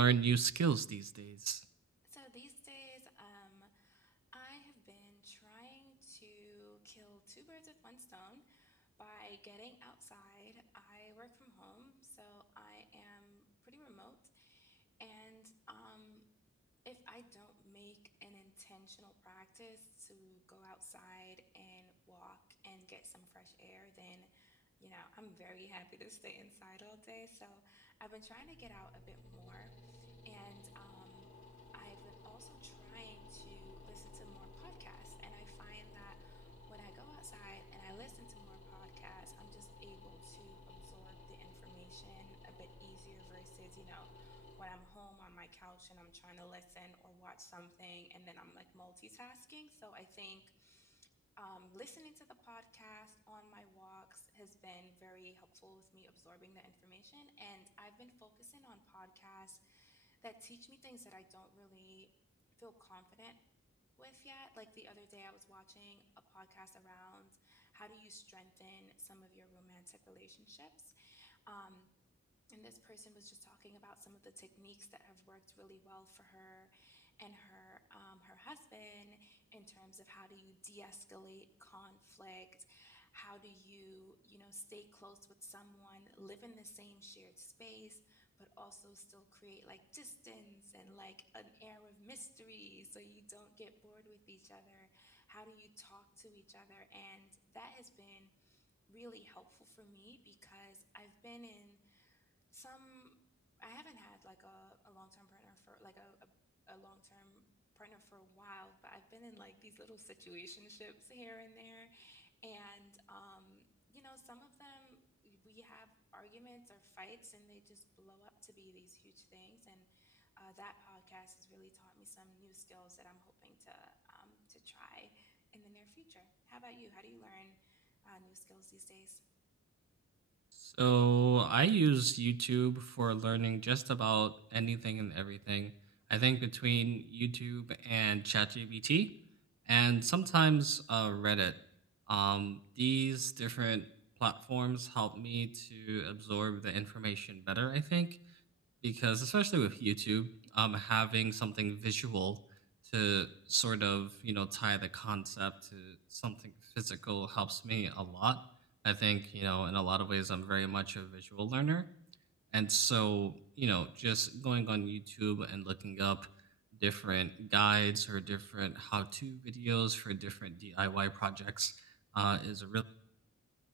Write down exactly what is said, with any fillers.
learn new skills these days? So these days, um, I have been trying to kill two birds with one stone by getting outside. I work from home, so I am pretty remote, and um, if I don't make an intentional practice to go outside and walk and get some fresh air, then you know, I'm very happy to stay inside all day. So I've been trying to get out a bit more, and um, I've been also trying to listen to more podcasts. And I find that when I go outside and I listen to more podcasts, I'm just able to absorb the information a bit easier versus, you know, when I'm home on my couch and I'm trying to listen or watch something and then I'm like multitasking. So I think Um, listening to the podcast on my walks has been very helpful with me absorbing the information, and I've been focusing on podcasts that teach me things that I don't really feel confident with yet. Like the other day I was watching a podcast around how do you strengthen some of your romantic relationships. Um, and this person was just talking about some of the techniques that have worked really well for her and her um, her husband, in terms of how do you de-escalate conflict, how do you, you know, stay close with someone, live in the same shared space, but also still create like distance and like an air of mystery so you don't get bored with each other. How do you talk to each other? And that has been really helpful for me because I've been in some, I haven't had like a, a long-term partner for like a, a, a long-term partner for a while, but I've been in like these little situationships here and there, and um, you know, some of them we have arguments or fights and they just blow up to be these huge things, and uh, that podcast has really taught me some new skills that I'm hoping to um, to try in the near future. How about you? How do you learn uh, new skills these days? So I use YouTube for learning just about anything and everything. I think between YouTube and ChatGPT, and sometimes uh, Reddit. Um, these different platforms help me to absorb the information better, I think, because especially with YouTube, um, having something visual to sort of, you know, tie the concept to something physical helps me a lot. I think, you know, in a lot of ways, I'm very much a visual learner. And so, you know, just going on YouTube and looking up different guides or different how to videos for different D I Y projects uh, is a really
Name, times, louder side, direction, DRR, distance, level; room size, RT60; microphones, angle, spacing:
voice 1, 0.0-1.6 130.6-135.7 136.1-139.1 139.7-141.5 142.1-143.9 144.2-148.1 148.8-152.4 152.9-158.4 158.8-161.9 162.5-166.2 166.8-171.7 172.1-172.8, right 7 dB, 65° right, 14 dB, 0.5 m, -33 dB
voice 2, 2.0-16.2 16.8-31.3 31.7-51.1 51.4-62.1 62.6-63.4 64.0-66.0 66.3-71.9 72.5-103.1 103.6-106.3 106.7-107.4 107.8-129.2, equal, 10° left, 3 dB, 1.7 m, -58 dB
sound 1, 28.0-46.9, left 2 dB, 70° left, 2.7 m, -57 dB
26.0 x 15.0 x 2.9 m, 0.71 s
wide cardioid pair, 55°, 30 cm